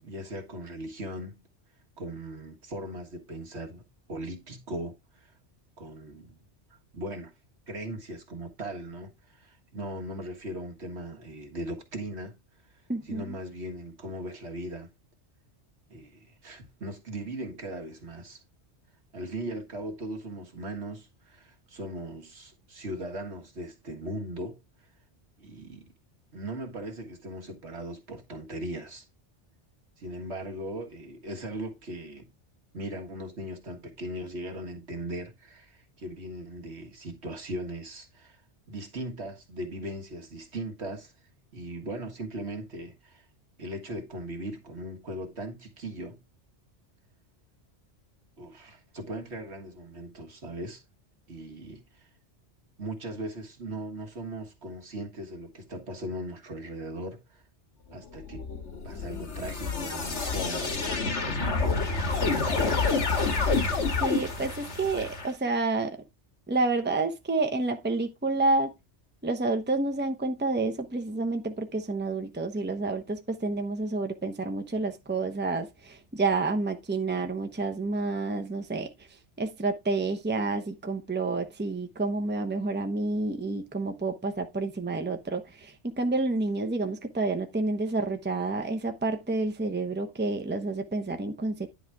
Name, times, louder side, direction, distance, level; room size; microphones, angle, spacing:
voice 1, 0.0-1.4 2.0-5.3 5.8-6.4 6.9-7.3 7.7-12.4 13.0-14.9 15.9-18.4 19.1-24.6 25.4-25.9 26.3-29.1 30.0-32.3 32.7-38.4 38.7-41.1 41.5-43.2 43.6-46.2 48.4-50.8 51.3-52.1 52.8-57.4 57.9-58.5 58.8-60.8 61.2-62.8, right 1 dB, 70° right, 2.0 m, -38 dB
voice 2, 12.9-13.4 64.0-66.0 66.5-68.7 69.2-78.9 79.4-91.7, right 3 dB, 10° right, 0.9 m, -29 dB
sound 1, 58.2-65.3, left 4 dB, 75° left, 2.0 m, -28 dB
10.5 x 4.0 x 4.7 m
omnidirectional pair, 1.2 m